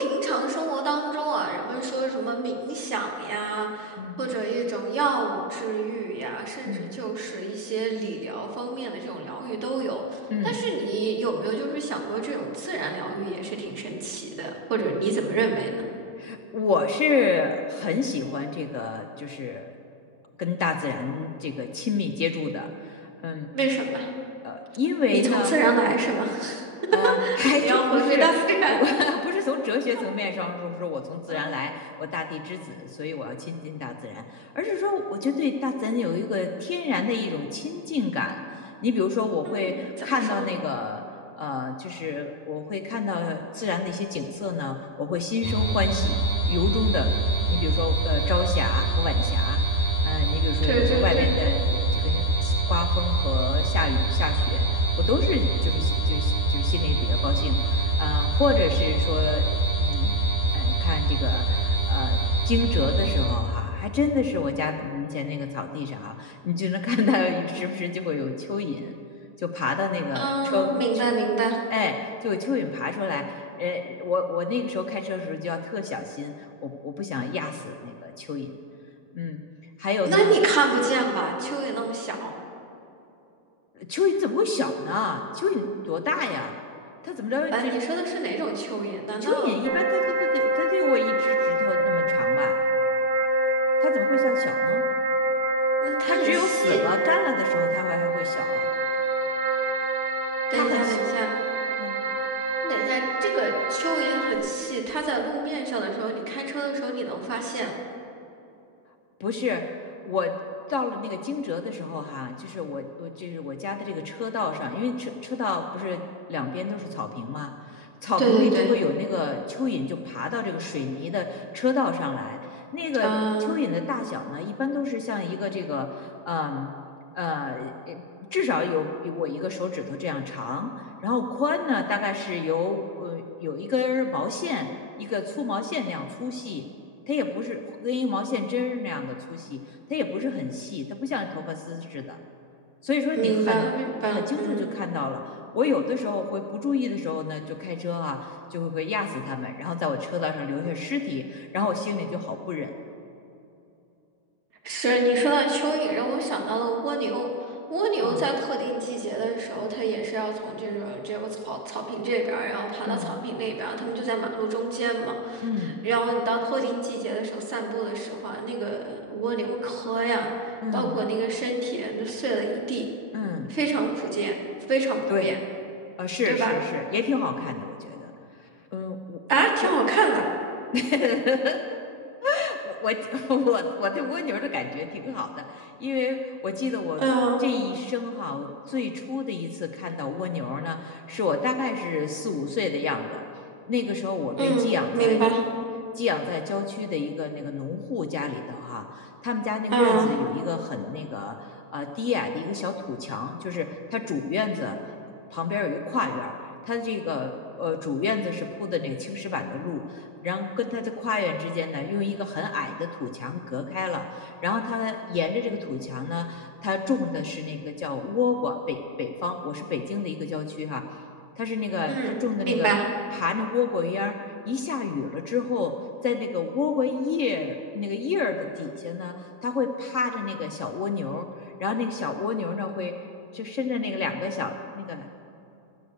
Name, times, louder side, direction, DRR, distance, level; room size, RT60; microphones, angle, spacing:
voice 1, 0.0-15.8 23.5-24.1 25.1-26.7 27.0-28.8 31.3-31.5 39.4-39.8 40.1-40.4 50.6-51.3 70.1-71.6 80.1-82.3 87.5-89.6 95.8-96.9 100.3-101.3 102.6-107.7 118.2-118.7 123.0-123.6 143.1-144.7 154.6-172.8 173.5-174.3 174.7-175.4 176.3-176.6 179.3-180.3 187.0-187.4 194.4-194.7 195.0-195.4 199.7-200.1 221.9-222.2 222.5-222.9, right 3 dB, 45° right, 1 dB, 1.7 m, -26 dB
voice 2, 16.2-19.7 20.4-23.5 24.4-25.5 26.7-28.3 28.7-41.0 41.4-46.2 46.5-47.1 47.5-60.2 60.5-62.2 62.4-68.9 69.4-71.1 71.7-78.6 79.1-79.4 79.8-80.3 83.8-86.5 87.0-87.7 89.2-92.6 93.8-94.9 96.1-98.7 100.5-101.0 101.8-102.0 109.2-110.4 110.7-123.1 123.4-126.7 127.1-128.0 128.3-134.7 135.0-136.6 137.1-142.2 142.8-143.7 144.1-152.7 158.0-158.2 162.9-163.1 165.4-165.8 170.6-171.0 173.1-173.5 175.1-175.3 176.0-178.1 178.4-179.2 179.6-179.7 180.7-181.8 182.2-187.0 187.4-193.2 193.7-195.2 196.0-205.0 205.3-220.8 221.4-222.7 223.1-225.8 226.0-233.0 233.3-235.1, left 5 dB, 65° left, 6 dB, 0.8 m, -28 dB
sound 1, 45.4-63.3, right 2 dB, 10° left, 3.6 m, -24 dB
sound 2, 89.6-104.4, right 2 dB, 70° right, 1.9 m, -25 dB
17.5 x 6.4 x 8.0 m, 2.8 s
omnidirectional pair, 1.8 m